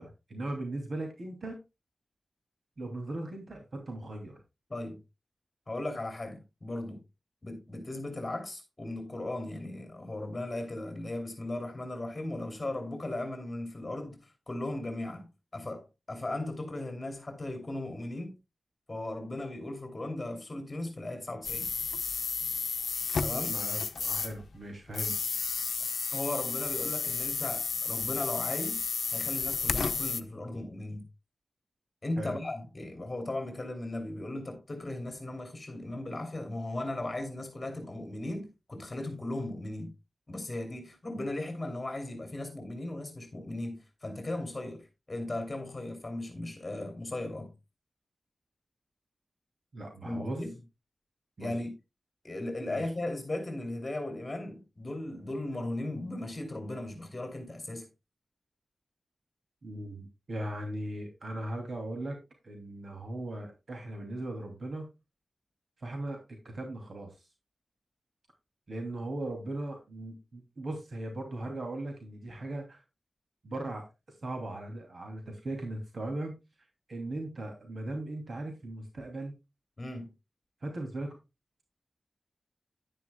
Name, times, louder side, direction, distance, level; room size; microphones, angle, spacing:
voice 1, 0.0-1.6 2.8-4.4 23.5-25.2 32.2-32.4 49.7-50.4 51.4-51.5 52.7-52.8 59.6-64.9 65.8-67.1 68.7-72.8 73.4-73.8 74.2-76.4 76.9-79.3 80.6-81.2, right 1 dB, 60° right, 2.8 m, -38 dB
voice 2, 5.7-7.0 7.4-15.3 15.5-18.3 18.9-21.7 23.2-23.6 26.1-28.8 29.1-31.0 32.0-39.9 40.3-47.5 50.0-50.5 51.4-51.7 52.2-57.9 79.8-80.1, left 1 dB, 30° left, 3.0 m, -37 dB
sound 1, 21.4-24.4 24.9-30.2, left 5 dB, 75° left, 0.8 m, -32 dB
11.0 x 10.0 x 2.2 m
wide cardioid pair, 115°, 0 cm